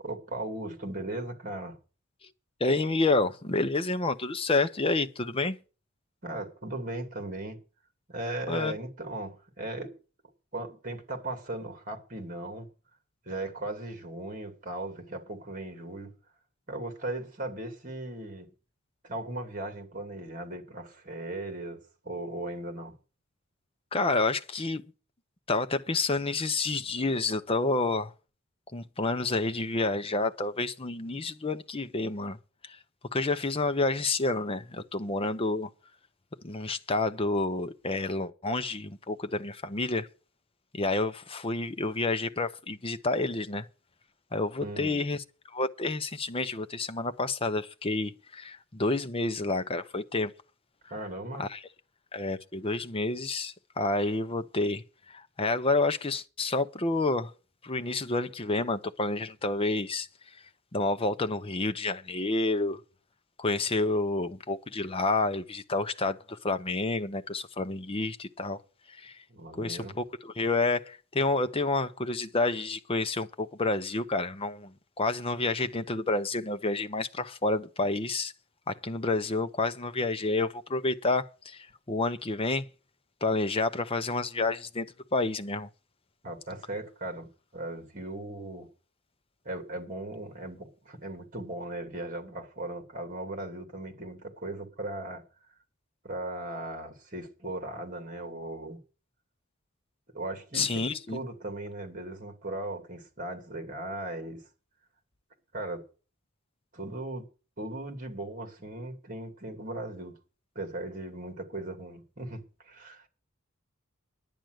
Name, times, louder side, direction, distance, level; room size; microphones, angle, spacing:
voice 1, 0.0-1.8 6.2-7.6 8.1-9.9 10.5-12.7 13.3-16.1 16.7-18.5 19.0-21.8 22.0-22.9 44.6-45.1 50.9-51.4 69.3-69.9 86.2-88.7 89.4-95.2 96.0-98.8 100.1-104.4 105.5-105.8 106.7-107.3 107.6-110.2 110.5-113.0, right 2 dB, 40° right, 2.5 m, -37 dB
voice 2, 2.6-5.6 8.5-8.8 23.9-24.8 25.5-28.1 28.7-32.4 32.7-32.8 33.1-35.7 36.4-40.1 40.7-43.7 44.3-45.2 45.5-50.3 51.4-51.6 52.1-54.8 55.1-57.3 57.6-60.1 60.7-62.8 63.4-68.6 69.0-69.2 69.6-78.3 78.7-82.7 83.2-84.9 85.1-85.7 100.5-101.2, left 3 dB, 25° left, 0.7 m, -29 dB
10.5 x 9.1 x 6.4 m
head